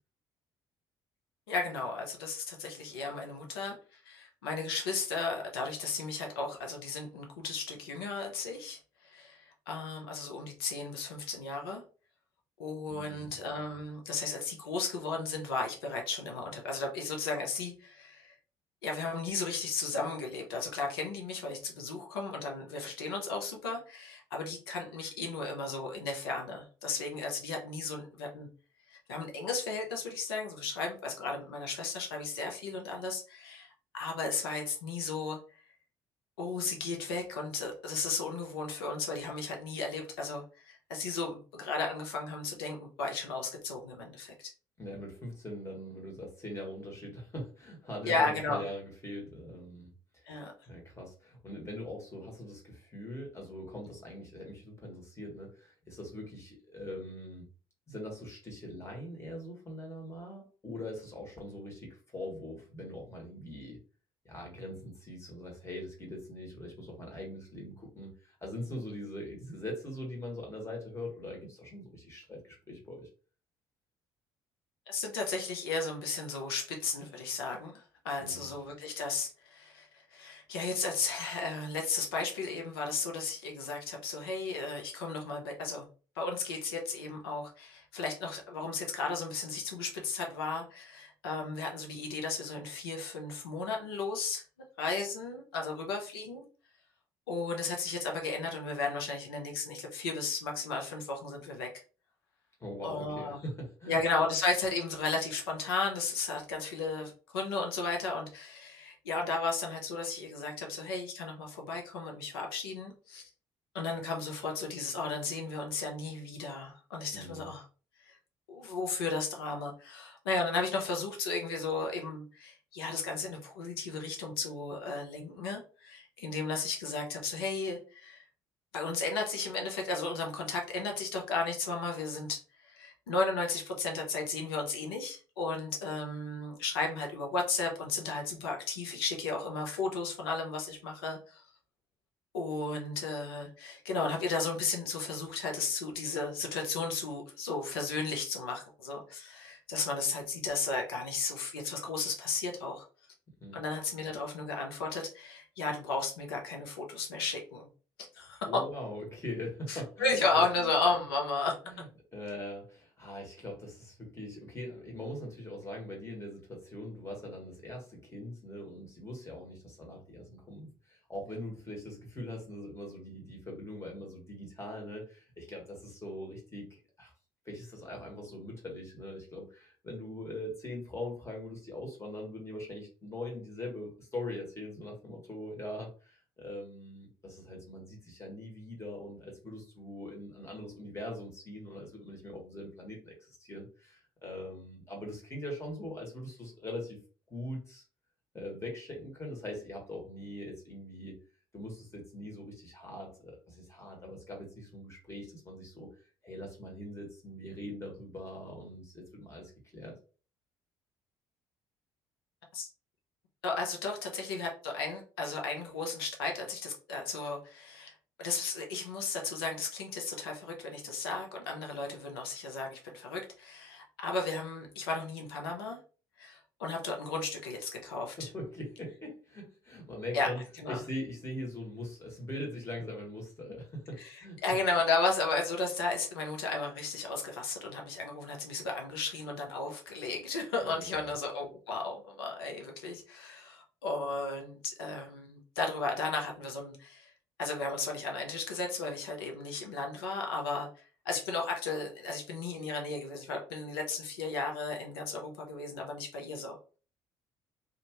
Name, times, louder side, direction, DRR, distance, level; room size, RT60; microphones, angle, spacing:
voice 1, 1.5-11.8 12.6-18.3 18.8-28.5 28.9-35.4 36.4-44.5 48.0-48.6 50.3-50.5 74.9-85.9 86.2-94.4 94.8-96.4 97.3-101.8 102.8-103.4 103.9-113.2 113.7-117.6 118.0-118.2 118.5-128.2 128.7-141.4 142.3-152.9 153.5-157.7 158.1-158.6 159.7-161.6 212.5-212.7 213.4-225.8 226.2-228.3 230.1-230.9 233.9-247.1 247.4-256.6, left 4 dB, 90° left, 2 dB, 0.6 m, -34 dB
voice 2, 12.9-13.3 44.8-50.2 50.7-57.5 57.9-63.8 64.2-73.1 78.2-78.5 102.6-104.0 117.1-117.4 153.4-153.6 158.4-160.4 160.9-161.0 161.6-161.9 162.1-177.1 177.4-197.0 197.3-197.8 198.3-201.1 201.5-209.9 228.2-234.4 240.6-241.1, left 1 dB, 25° left, 0 dB, 1.4 m, -42 dB
2.6 x 2.4 x 3.0 m, 0.37 s
hypercardioid pair, 55°, 12 cm